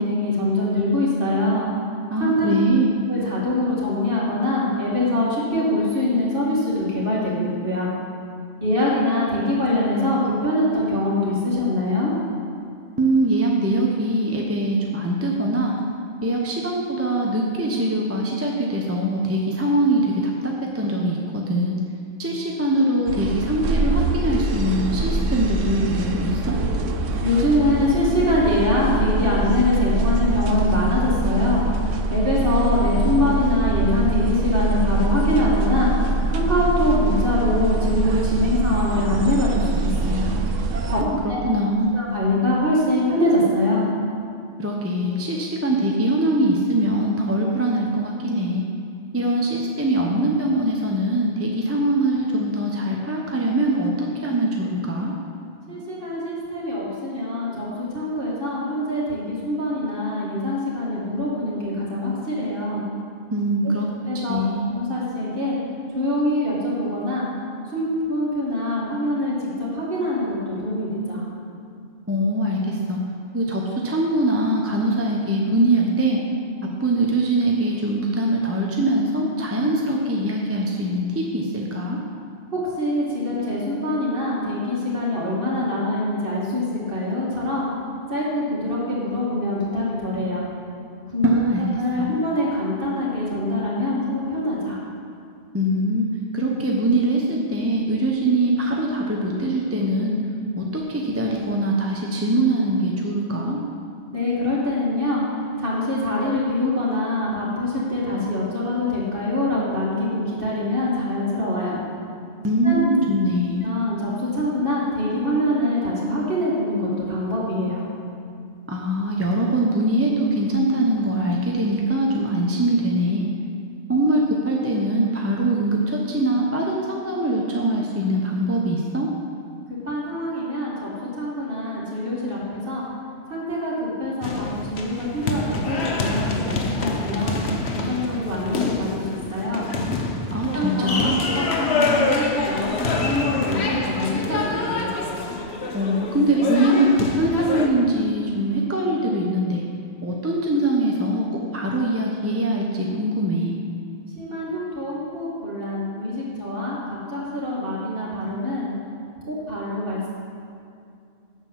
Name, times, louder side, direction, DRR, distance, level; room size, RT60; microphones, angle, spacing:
voice 1, 0.0-1.7 2.2-2.5 3.1-7.9 8.6-12.1 27.2-31.6 32.1-35.9 36.3-40.3 40.9-41.0 41.3-41.5 41.9-43.9 55.7-62.8 63.6-63.7 64.1-64.4 64.7-65.6 65.9-67.3 67.7-71.2 82.5-87.7 88.1-90.4 91.1-91.3 91.6-94.8 104.1-105.2 105.6-111.8 112.6-112.8 113.6-117.9 129.8-130.9 131.2-132.9 133.3-137.4 137.7-139.7 140.5-141.1 141.3-145.0 154.2-158.7 159.3-160.1, left 1 dB, 45° right, -6 dB, 2.6 m, -24 dB
voice 2, 2.1-2.9 13.0-15.8 16.2-21.8 22.2-26.6 41.0-42.0 44.6-48.6 49.1-55.1 63.3-63.9 64.1-64.6 72.1-73.0 73.3-76.2 76.8-82.0 91.2-91.6 92.0-92.1 95.5-96.1 96.3-100.2 100.6-103.6 112.4-113.6 118.7-123.3 123.9-129.1 140.3-141.2 145.7-149.6 150.0-151.3 151.5-153.5, right 1 dB, 15° right, -1 dB, 0.8 m, -22 dB
sound 1, 23.1-41.0, right 2 dB, 75° right, 1.1 m, -24 dB
sound 2, 134.2-147.7, left 3 dB, 60° left, 1.2 m, -26 dB
12.0 x 4.5 x 7.3 m, 2.4 s
omnidirectional pair, 1.3 m